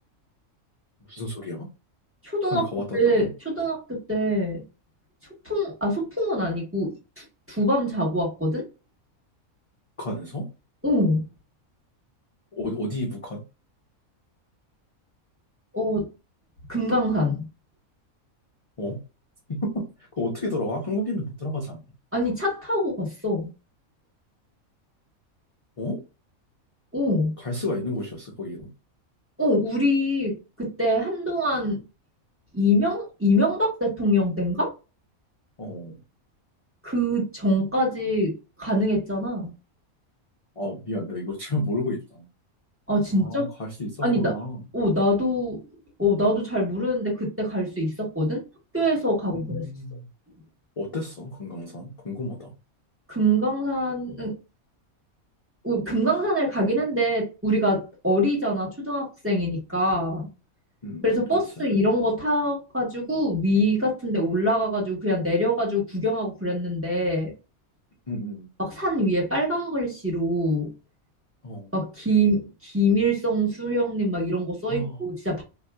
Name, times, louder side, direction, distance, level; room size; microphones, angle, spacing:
voice 1, 1.1-1.7 2.5-3.3 10.0-10.5 12.5-13.4 18.8-19.0 19.5-19.9 20.2-21.8 25.8-26.0 27.4-28.7 35.6-36.0 40.6-42.3 43.1-44.6 49.3-50.0 50.8-52.5 60.8-61.1 61.6-61.7 68.1-68.5 71.4-71.7 74.7-75.0, left 1 dB, 40° left, 0.5 m, -31 dB
voice 2, 2.2-2.6 2.9-4.6 5.4-8.6 10.8-11.2 15.7-16.1 16.7-17.5 22.1-23.5 26.9-27.3 29.4-31.8 32.5-34.7 36.8-38.3 38.6-39.5 42.9-43.4 44.0-44.3 44.7-45.6 46.0-48.4 48.7-49.6 53.1-54.3 55.6-60.3 61.0-67.3 68.6-70.7 71.7-75.4, equal, 10° right, 1.2 m, -24 dB
3.9 x 2.7 x 2.2 m
omnidirectional pair, 1.5 m